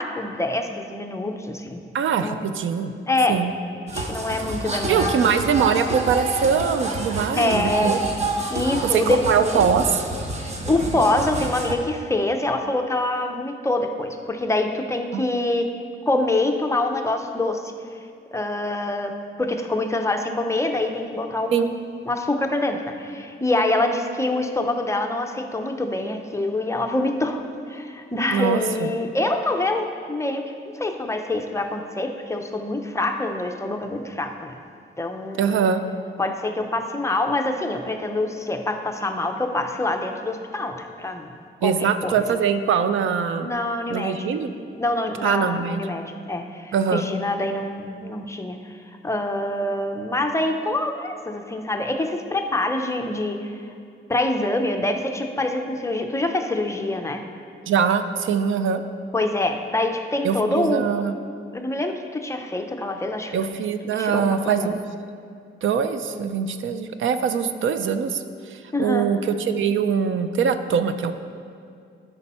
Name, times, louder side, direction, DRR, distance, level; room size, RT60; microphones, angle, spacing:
voice 1, 0.0-1.9 2.2-2.5 3.1-3.4 3.8-5.2 7.4-8.0 8.5-9.6 10.7-15.7 16.1-17.7 18.3-27.4 27.7-34.5 35.0-35.6 36.2-41.3 41.6-42.3 43.4-44.3 44.8-48.6 49.0-53.6 54.1-57.2 59.1-60.9 61.5-63.4 63.9-64.8 68.7-69.1, left 2 dB, 15° left, 4 dB, 0.6 m, -25 dB
voice 2, 1.9-2.9 3.3-3.5 4.9-8.0 8.9-10.0 15.1-15.2 21.5-21.7 28.3-28.9 35.4-35.8 41.6-43.5 43.9-44.5 45.2-45.8 46.7-47.1 57.7-58.8 60.2-61.1 63.3-64.8 65.6-68.2 68.5-71.1, right 7 dB, 75° right, 10 dB, 0.5 m, -22 dB
sound 1, 3.9-11.7, right 2 dB, 35° right, 1.0 m, -28 dB
12.5 x 5.4 x 4.3 m, 2.4 s
cardioid pair, 120°, 21 cm